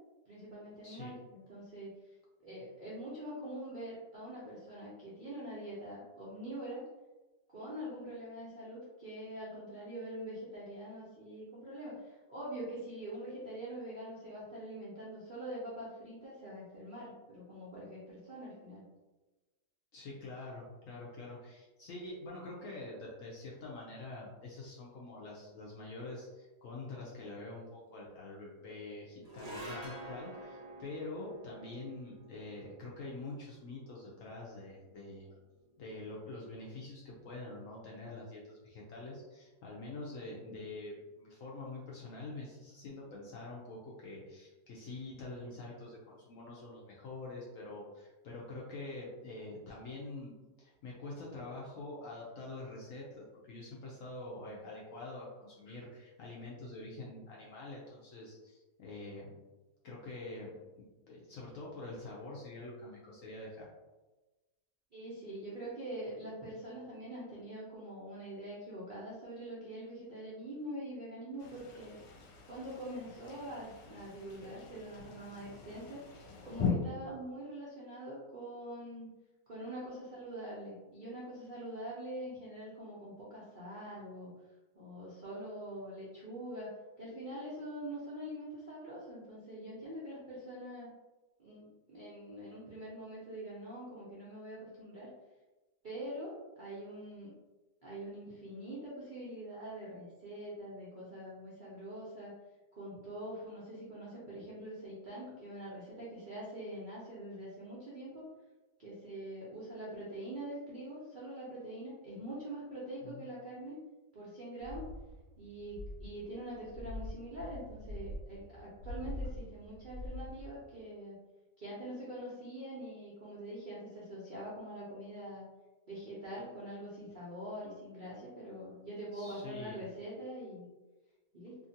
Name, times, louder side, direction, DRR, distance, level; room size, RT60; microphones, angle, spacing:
voice 1, 0.3-1.9 2.4-6.8 7.5-18.8 64.9-71.9 72.5-76.0 76.4-79.1 79.5-84.3 84.7-86.7 87.0-90.9 91.4-95.1 95.8-97.3 97.8-102.3 102.7-108.3 108.8-113.8 114.1-114.9 115.4-121.1 121.6-125.4 125.9-130.7 131.3-131.6, right 1 dB, 70° right, -8 dB, 0.4 m, -44 dB
voice 2, 0.8-1.1 19.9-35.4 35.8-59.3 59.8-63.7 113.0-113.2 129.1-129.8, left 2 dB, 70° left, -4 dB, 0.8 m, -46 dB
sound 1, 29.2-35.7, right 1 dB, 20° right, 0.7 m, -49 dB
sound 2, 71.4-76.7, left 6 dB, 85° left, 1.2 m, -41 dB
sound 3, 114.6-120.7, left 1 dB, 40° right, 1.0 m, -44 dB
2.8 x 2.5 x 2.7 m, 1.1 s
omnidirectional pair, 1.8 m